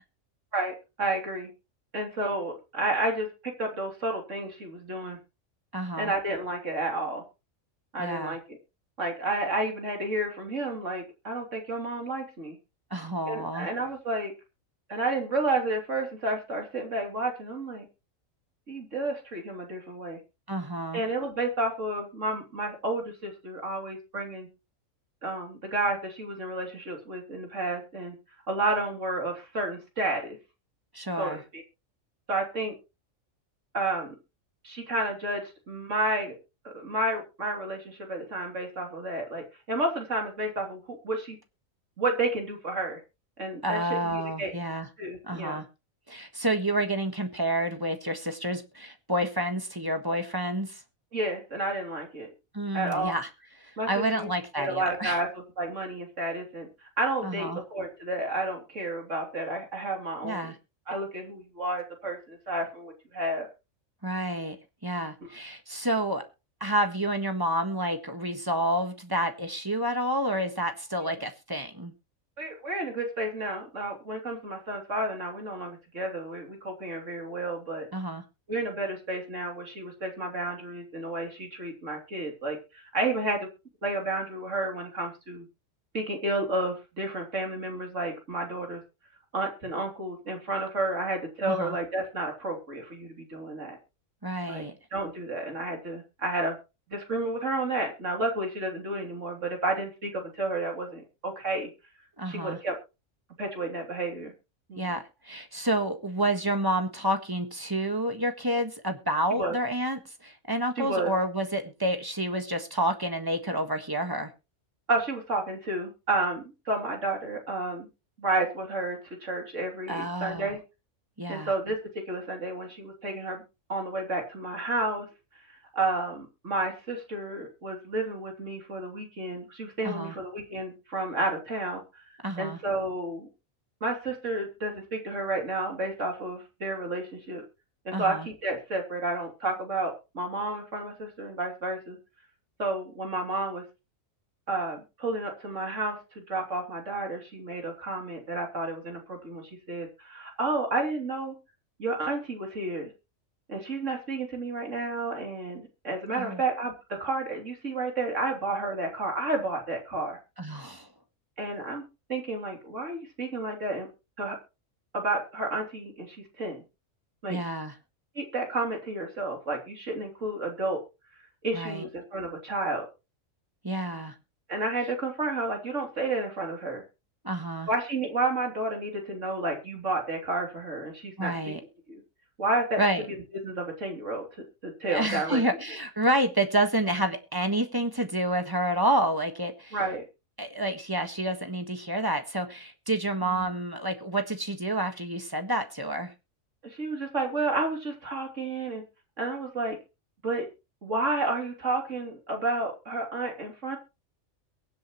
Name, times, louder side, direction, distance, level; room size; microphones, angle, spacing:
voice 1, 0.5-1.5 1.9-5.2 6.0-7.2 7.9-8.6 9.0-12.6 13.3-14.3 14.9-17.9 18.7-20.2 20.9-24.5 25.2-28.2 28.5-30.4 31.2-31.6 32.3-32.7 33.7-34.2 34.6-36.4 36.6-41.4 42.0-43.0 43.4-44.5 45.0-45.6 51.1-52.3 52.7-53.1 53.8-54.3 54.6-60.5 60.9-63.5 65.2-65.3 72.4-77.9 78.5-83.5 83.8-85.5 85.9-88.8 89.3-93.8 94.5-94.6 94.9-96.6 96.9-101.7 102.3-102.8 103.4-104.3 104.7-104.9 109.3-109.6 110.8-111.1 114.9-117.9 118.2-120.6 121.3-121.8 122.1-123.4 123.7-125.1 125.5-132.1 132.4-133.3 133.8-137.4 137.9-142.0 142.6-143.6 144.5-151.4 151.8-152.9 153.5-160.2 161.4-161.8 162.1-163.9 164.2-164.4 164.9-166.6 167.2-167.4 168.2-170.8 171.4-172.9 174.5-176.8 177.7-181.5 181.9-182.0 182.4-182.8 183.4-184.3 184.6-185.4 189.7-190.0 193.2-193.5 196.6-198.8 199.2-199.8 200.2-200.5 200.8-203.8, right 2 dB, 60° right, 3.5 m, -31 dB
voice 2, 5.7-6.1 8.0-8.3 12.9-13.7 20.5-21.0 30.9-31.4 43.6-44.9 45.2-45.7 46.1-50.8 52.5-53.3 53.6-55.2 57.2-57.6 60.2-60.5 64.0-64.6 64.8-66.2 66.6-71.9 77.9-78.2 91.4-91.8 94.2-94.7 102.2-102.6 104.8-114.3 119.9-120.5 121.2-121.5 129.8-130.1 132.2-132.6 137.9-138.3 156.1-156.4 160.4-160.9 167.3-167.7 171.5-171.9 173.6-174.1 177.2-177.7 181.2-181.6 182.8-183.0 184.9-189.8 190.4-196.1, right 1 dB, 15° right, 1.5 m, -29 dB
23.0 x 7.8 x 3.1 m
omnidirectional pair, 1.4 m